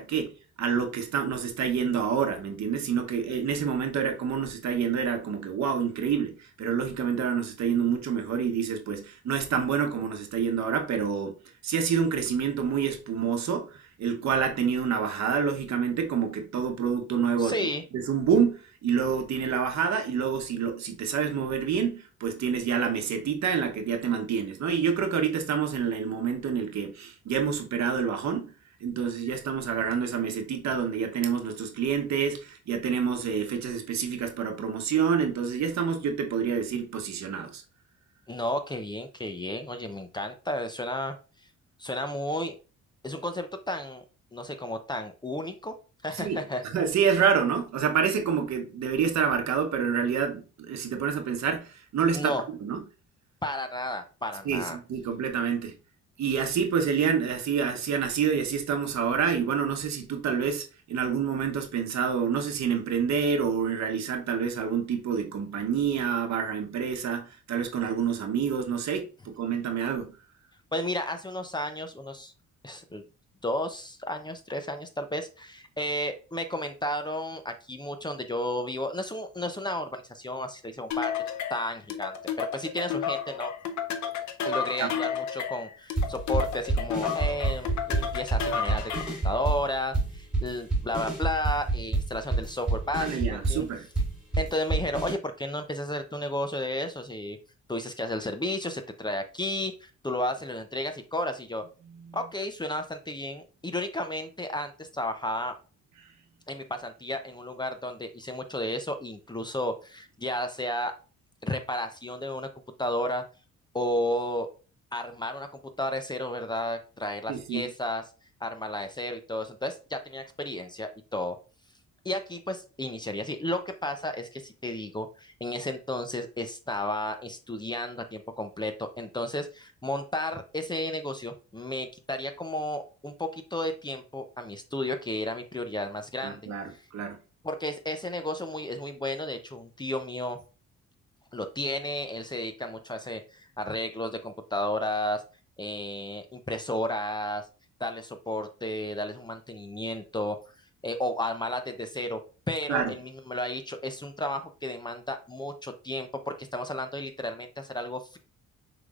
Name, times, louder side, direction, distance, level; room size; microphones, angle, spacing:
voice 1, 0.0-11.3 11.6-17.7 17.9-28.5 28.8-37.6 46.1-46.4 46.7-52.3 52.6-52.8 54.4-55.8 56.2-70.2 84.8-84.9 93.0-93.9 117.3-117.6 136.2-137.2 152.7-152.9, right 7 dB, 65° right, 1.0 m, -27 dB
voice 2, 17.4-17.8 38.3-41.2 41.8-42.6 43.0-44.0 44.3-45.7 46.0-46.6 52.1-52.4 53.4-54.8 70.7-72.3 72.6-73.0 73.4-81.2 81.5-83.5 84.4-88.9 89.2-93.7 94.4-97.4 97.7-101.6 102.1-105.6 106.5-111.0 111.4-112.5 112.8-113.3 113.7-114.5 114.9-118.0 118.4-121.4 122.0-136.4 137.4-140.4 141.3-145.2 145.6-147.4 147.8-150.4 150.8-158.2, left 1 dB, 15° left, 0.6 m, -33 dB
Pringle rhythm - Glass, 80.9-89.3, left 7 dB, 70° left, 0.7 m, -32 dB
sound 1, 86.0-95.1, right 3 dB, 5° right, 2.2 m, -28 dB
5.9 x 3.4 x 2.4 m
cardioid pair, 90°, 30 cm